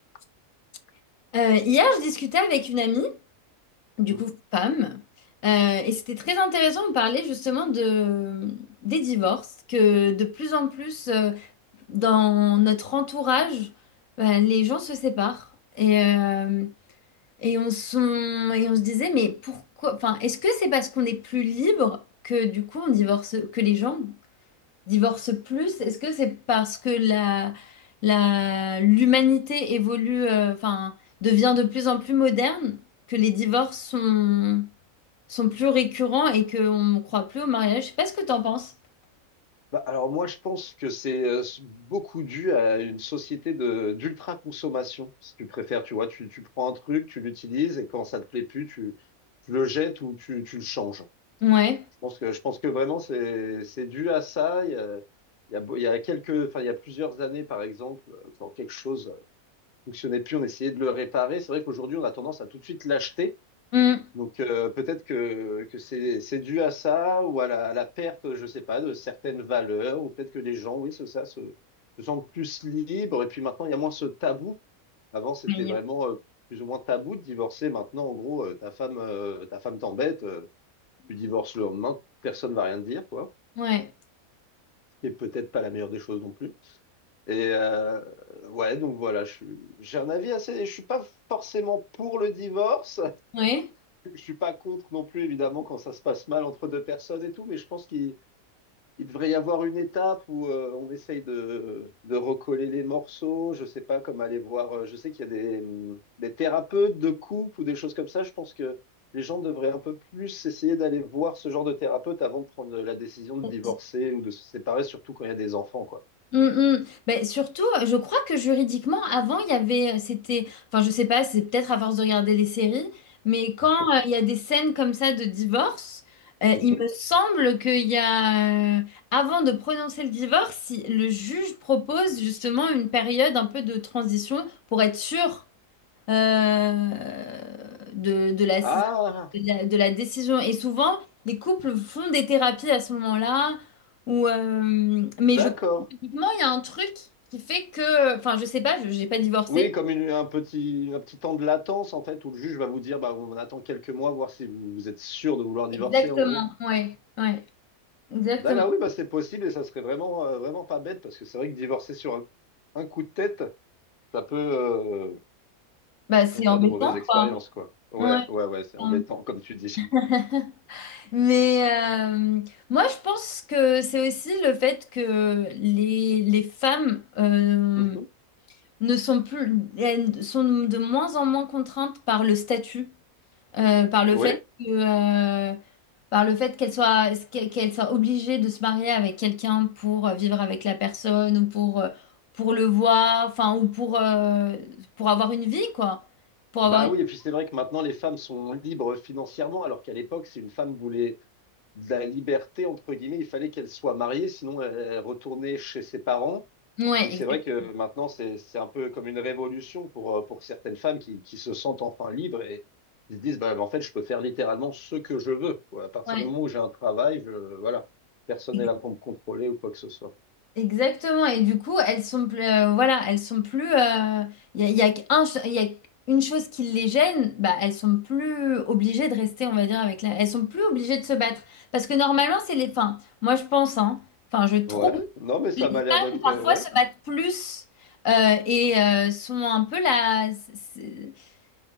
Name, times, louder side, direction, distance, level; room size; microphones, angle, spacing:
voice 1, 1.3-3.2 4.0-5.0 5.4-11.5 11.9-13.7 14.2-15.5 15.8-16.7 17.4-24.2 24.9-27.7 28.0-30.9 31.2-32.8 33.1-34.7 35.3-38.7 51.4-51.8 63.7-64.1 75.5-75.8 83.6-83.9 93.3-93.7 113.4-113.7 116.3-123.0 123.2-126.0 126.4-135.4 136.1-138.7 139.3-143.6 144.1-145.5 146.1-147.1 147.3-149.7 155.9-157.4 158.1-158.6 166.1-167.4 168.0-168.2 168.8-169.0 169.8-178.0 178.8-182.9 183.5-184.3 184.6-185.6 186.1-192.0 192.4-196.0 196.5-196.9 206.8-207.2 216.1-216.3 218.5-218.7 220.6-225.8 226.1-234.0 234.3-234.9 235.6-237.6 238.0-240.4 240.8-241.1, left 8 dB, 65° left, 1.3 m, -23 dB
voice 2, 39.7-48.9 49.5-51.1 52.0-55.0 55.5-59.2 59.9-63.3 64.2-71.5 72.0-74.5 75.1-76.2 76.5-80.5 81.1-82.0 82.2-83.3 85.0-86.7 87.3-93.1 94.1-98.1 99.0-108.7 109.1-116.0 126.7-126.8 138.6-139.3 145.4-145.8 149.5-156.4 158.4-162.2 162.7-163.5 164.1-165.2 166.5-167.7 167.9-169.8 177.8-178.1 184.1-184.4 196.6-201.1 201.8-206.4 207.0-212.6 213.1-217.8 218.3-220.1 234.7-236.6, left 5 dB, 45° left, 0.8 m, -29 dB
5.6 x 5.5 x 3.6 m
omnidirectional pair, 1.5 m